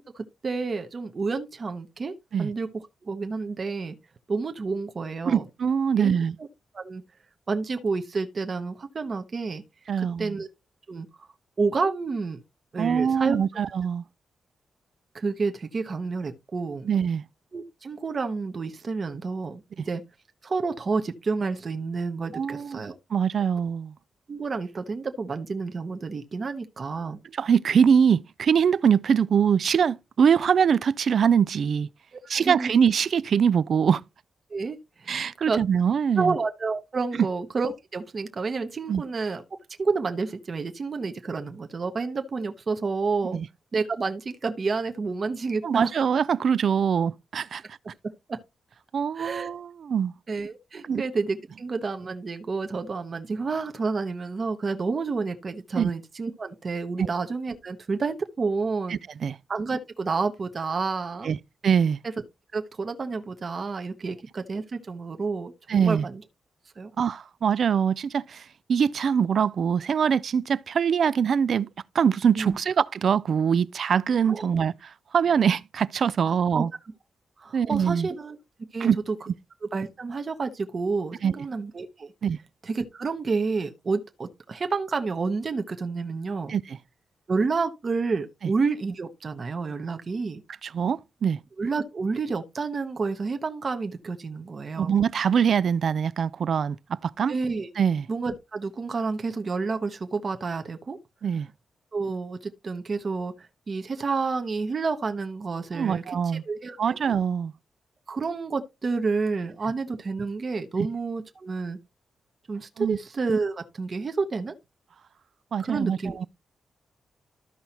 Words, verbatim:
그래서 그때 좀 우연치 않게 네. 만들고 간 거긴 한데 너무 좋은 거예요. 어 이게 네. 핸드폰만 만지고 있을 때랑은 확연하게 그때는 맞아요. 좀 오감을 어 사용하는 맞아요. 그게 되게 강렬했고 네. 그 친구랑도 있으면서 네. 이제 서로 더 집중할 수 있는 걸 어 느꼈어요. 보통 맞아요. 친구랑 있어도 핸드폰 만지는 경우들이 있긴 하니까. 그쵸. 아니 괜히, 괜히 핸드폰 옆에 두고 시간 왜 화면을 터치를 하는지 시간 음. 괜히 시계 괜히 보고 네. 그러니까 그러잖아요. 아 예. 맞아요. 그런 거 그런 게 이제 없으니까. 왜냐면 음. 친구는 뭐 친구는 만질 수 있지만 이제 친구는 이제 그러는 거죠. "너가 핸드폰이 없어서 네. 내가 만지기가 미안해서 못 어 만지겠다." 맞아요. 약간 그러죠. 어. 네. 그 그래서 이제 그 친구도 안 만지고 저도 안 만지고 막 돌아다니면서 그날 너무 좋으니까 이제 네. 저는 이제 친구한테 "우리 네. 나중에는 둘 다 핸드폰 네네네. 안 가지고 나와 보자. 네. 예. 그래서 그렇게 돌아다녀 보자." 이렇게 네. 얘기까지 했을 정도로 정말 네. 만족했어요. 아 맞아요. 진짜 이게 참 뭐라고 생활에 진짜 편리하긴 한데 약간 무슨 음. 족쇄 같기도 하고 이 작은 정말 화면에 갇혀서 맞아요. 네. 어 사실은 되게 저도 그 네. 그 말씀하셔 가지고 네. 생각난 게 네. 되게 그런 게 어 어 해방감이 언제 느껴졌냐면요. 네네. 연락을 네. 올 일이 없잖아요, 연락이. 그쵸. 네. 연락이 올 일이 없다는 거에서 해방감이 느껴지는 어 거예요. 뭔가 답을 해야 된다는 약간 고런 압박감? 네. 네. 뭔가 내가 누군가랑 계속 연락을 주고받아야 되고 네. 또 어쨌든 계속 이 세상이 흘러가는 어 것을 맞아요. 캐치를 해야 되고 맞아요. 그런 것들을 네. 안 해도 되는 게 네. 너무 저는 좀 음. 스트레스 같은 게 해소되는 아 그런 맞아요, 느낌이 맞아요.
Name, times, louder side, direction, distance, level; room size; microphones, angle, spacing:
voice 1, 0.1-2.7 3.0-4.0 4.3-5.4 6.0-6.2 6.7-7.0 7.5-9.6 10.2-10.5 10.9-11.3 11.6-12.4 12.7-13.4 15.1-16.9 17.5-20.0 20.4-23.0 24.3-27.2 32.2-32.7 34.5-35.6 36.2-39.4 39.8-43.4 43.7-45.9 48.3-48.4 49.1-49.5 50.3-59.0 59.5-61.3 62.5-66.2 66.8-66.9 72.4-72.6 74.3-74.5 76.5-76.6 77.4-78.4 78.7-78.9 79.7-82.1 82.6-86.6 87.3-90.4 91.6-95.0 97.3-97.7 98.1-101.0 101.9-106.2 106.5-107.0 108.1-111.8 112.5-114.5 115.6-116.2, right 4 dB, 40° right, 0.9 m, -29 dB
voice 2, 5.3-6.4 9.9-10.4 12.8-14.0 16.9-17.2 19.8-19.9 22.3-22.8 23.1-23.9 27.4-31.9 32.3-34.0 35.1-36.3 38.9-39.0 43.3-43.5 45.6-47.6 48.9-50.1 50.8-51.0 55.8-55.9 57.0-57.1 58.9-59.4 61.2-61.4 61.6-62.0 65.7-66.1 67.0-71.7 71.9-76.7 77.5-78.1 78.8-79.0 81.2-81.3 82.2-82.4 86.5-86.8 90.6-91.4 94.8-97.3 97.8-98.1 101.2-101.5 105.7-106.4 106.8-107.5 110.8-110.9 112.8-113.0 115.5-116.3, right 7 dB, 60° right, 0.3 m, -23 dB
13.5 x 5.5 x 2.9 m
wide cardioid pair, 120°, 0 cm